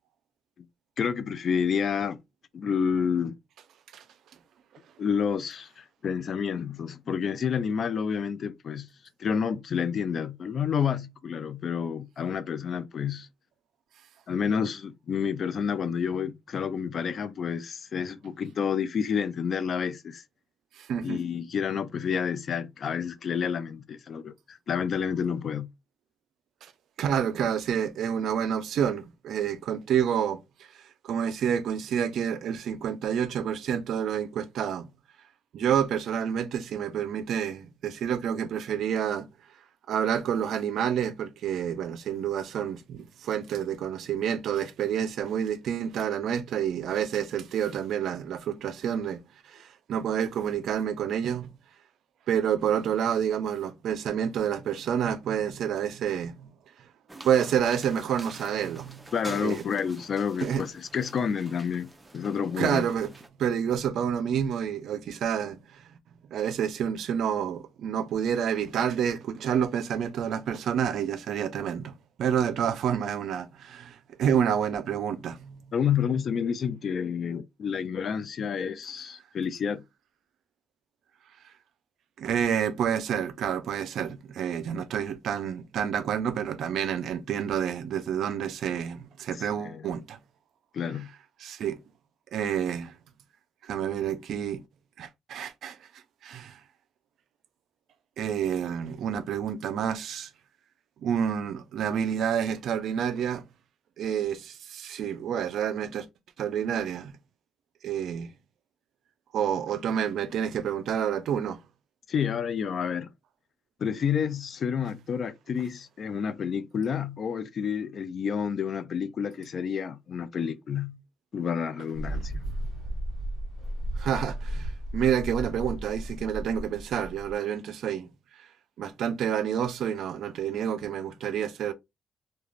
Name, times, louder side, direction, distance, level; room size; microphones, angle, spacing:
voice 1, 1.0-2.2 2.5-3.4 5.0-8.9 9.2-13.3 14.3-20.2 21.0-25.7 59.1-61.9 62.1-62.8 75.7-79.8 89.4-89.9 90.7-91.1 112.1-113.1 113.8-121.0 121.3-122.3, left 7 dB, 55° left, 0.3 m, -29 dB
voice 2, 20.8-21.2 26.6-26.7 27.0-30.4 30.7-34.9 35.5-39.3 39.9-51.5 52.3-56.5 57.2-59.0 59.3-59.6 60.4-60.6 62.6-63.1 63.4-65.8 66.3-71.9 72.2-75.6 82.2-90.2 91.4-91.8 92.3-92.9 93.6-94.6 95.0-95.8 96.2-96.6 98.2-100.3 101.0-103.4 104.0-106.1 106.4-107.1 107.8-108.3 109.3-111.6 124.0-128.1 128.8-131.7, right 8 dB, 75° right, 0.4 m, -29 dB
sound 1, 57.1-63.3, right 2 dB, 15° right, 0.6 m, -47 dB
Mechanical fan, 121.9-127.3, right 1 dB, 40° right, 1.1 m, -34 dB
2.4 x 2.2 x 3.1 m
cardioid pair, 90°, 0 cm